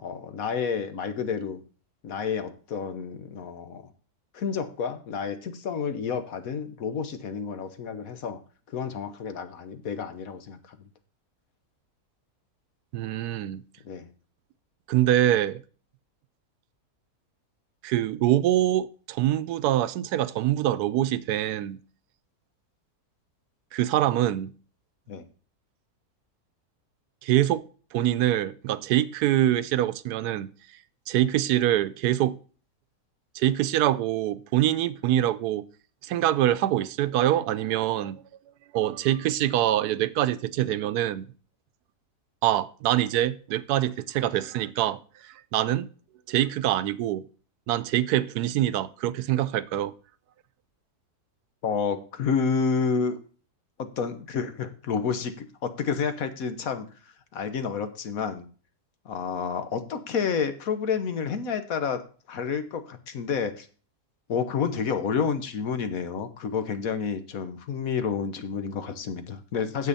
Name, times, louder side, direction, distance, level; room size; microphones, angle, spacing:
voice 1, 0.0-1.6 2.0-3.8 4.3-8.4 8.7-10.9 13.8-14.1 25.1-25.3 51.6-53.2 53.8-56.9 57.3-58.5 59.0-62.0 62.3-63.7 64.3-69.9, left 6 dB, 65° left, 1.4 m, -30 dB
voice 2, 12.9-13.6 14.9-15.6 17.8-21.8 23.7-24.5 27.2-27.6 27.9-30.5 31.1-32.4 33.3-35.7 36.0-38.2 38.7-41.3 42.4-45.0 45.2-45.9 46.3-47.3 47.7-49.9, right 13 dB, 90° right, 1.2 m, -24 dB
9.4 x 7.5 x 4.1 m
omnidirectional pair, 1.6 m